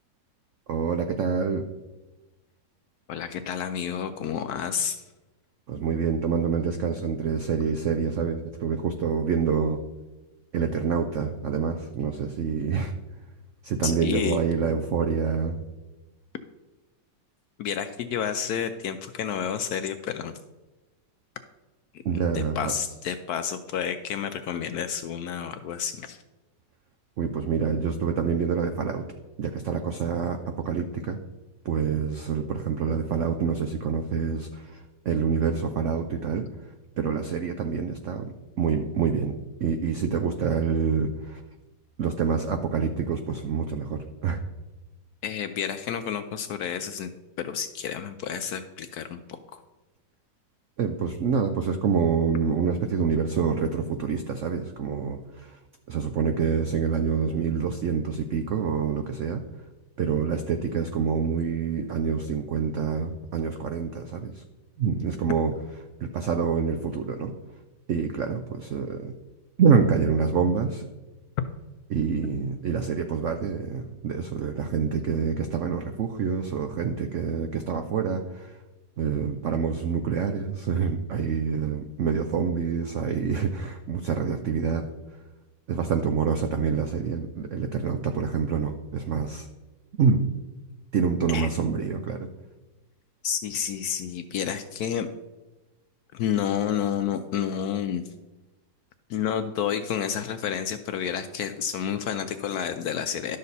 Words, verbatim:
Hola, ¿qué tal? Hola, ¿qué tal amigo? ¿Cómo vas? Pues muy bien, tomándome el descanso entre serie y serie, ¿sabes? Estuve justo viendo El Eternauta, además. No sé si, si también llegó ahí Sí, la euforia. vieras que yo hace tiempo que no veo series, pero de Ya. paso, de paso puede que me recomiendes una o algo así. Uy, pues mira, yo estuve también viendo la de Fallout, ya que está la cosa apocalíptica. Pues, por ejemplo, la de Fallout, no sé si conoces el universo Fallout y tal, pero la serie también está muy, muy bien. Y, y si te gustan los temas apocalípticos, pues mucho mejor. Eh, vieras que no conozco sobre eso, sí, pero si quieres me puedes explicar un poco. Eh, pues nada, pues es como una especie de universo retrofuturista, ¿sabes? Como se supone que es en el año dos mil doscientos y pico o lo que sea, pero la estética es como muy años cincuenta, años cuarenta, ¿sabes? Mm, Es como el pasado en el futuro, ¿no? Y claro, pues eh, cayeron las bombas y, y la serie pues va de, de eso, de la gente que, que estaba en los refugios o gente que, que estaba fuera, eh, páramos nucleares, hay eh, medio zombies, hay mucha radioactividad. Es bastante humorosa también la serie. El Eternauta, por ejemplo, no. Es más... mm, tiene un tono más sombrío, claro. Sí, sí, sí, vieras que no, no, no, no, no doy con esas referencias, pero vieras que soy muy fanático de la, de la serie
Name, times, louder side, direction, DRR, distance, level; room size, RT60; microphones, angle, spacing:
voice 1, 0.7-1.6 5.7-9.8 10.5-12.9 13.6-15.7 22.0-22.7 27.2-29.0 29.4-31.2 31.6-41.4 42.0-44.4 50.8-55.6 55.9-59.4 60.0-64.4 64.8-65.5 66.0-67.3 67.9-69.1 69.6-70.8 71.9-78.6 79.0-84.9 85.7-89.5 90.0-90.3 90.9-92.3, right 6 dB, 80° right, 6 dB, 0.6 m, -26 dB
voice 2, 3.1-5.0 13.8-14.4 17.6-20.3 22.3-26.2 45.2-47.1 47.4-49.6 91.3-91.5 93.2-95.1 96.1-98.1 99.1-103.4, left 8 dB, 75° left, 8 dB, 0.9 m, -30 dB
11.5 x 6.5 x 4.1 m, 1.1 s
omnidirectional pair, 2.0 m